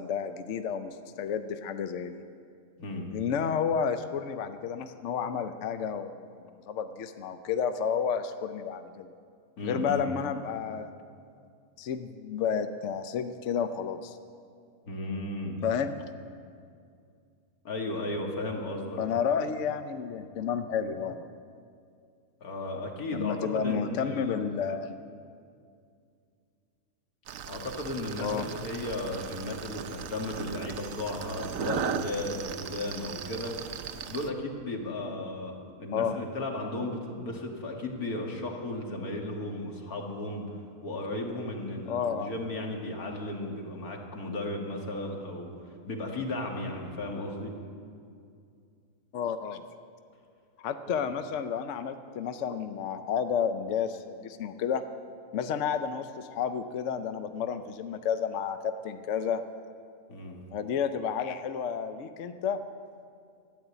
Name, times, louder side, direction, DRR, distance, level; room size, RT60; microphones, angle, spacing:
voice 1, 0.0-2.2 3.1-9.1 9.6-10.9 11.8-14.2 15.6-16.0 19.0-21.3 23.1-25.0 28.2-28.5 35.9-36.2 41.9-42.3 49.1-49.6 50.6-54.8 55.3-59.4 60.5-62.6, left 7 dB, 65° left, 9 dB, 0.9 m, -31 dB
voice 2, 9.6-10.0 14.9-15.6 17.6-19.0 22.4-24.4 27.5-33.6 34.1-35.5 35.8-40.4 40.8-45.5 45.9-47.5 50.9-51.0 60.1-60.4, left 1 dB, 90° left, 1 dB, 2.2 m, -35 dB
sound 1, 27.3-34.3, right 7 dB, 70° right, 1.0 m, -37 dB
12.5 x 10.5 x 8.1 m, 2.4 s
omnidirectional pair, 1.5 m